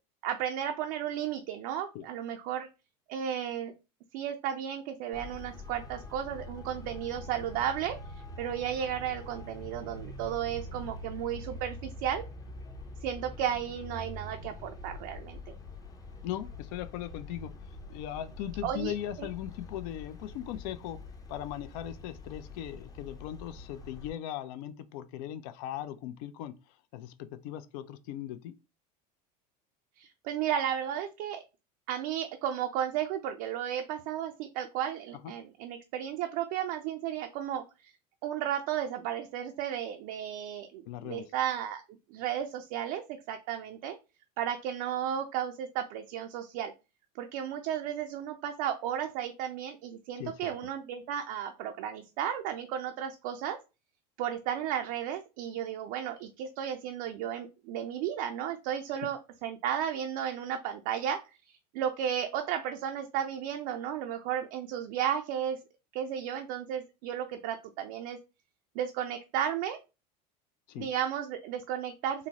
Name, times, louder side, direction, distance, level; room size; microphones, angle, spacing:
voice 1, 0.2-2.7 3.1-3.7 4.1-8.0 8.4-12.2 13.0-15.5 18.6-19.3 30.0-31.4 31.9-37.9 38.2-41.8 42.1-44.0 44.4-46.7 47.2-53.6 54.2-65.6 65.9-68.2 68.7-69.8 70.8-72.3, right 9 dB, 65° right, 0.4 m, -34 dB
Traffic noise roadway noise, 5.1-24.1, left 2 dB, 15° left, 0.5 m, -45 dB
voice 2, 16.2-17.5 17.9-21.0 21.3-26.6 26.9-28.6 35.2-35.3 40.9-41.3 50.2-50.6 58.9-59.0 70.7-70.9, left 11 dB, 70° left, 0.4 m, -39 dB
3.7 x 2.0 x 2.8 m
supercardioid pair, 100°, 21 cm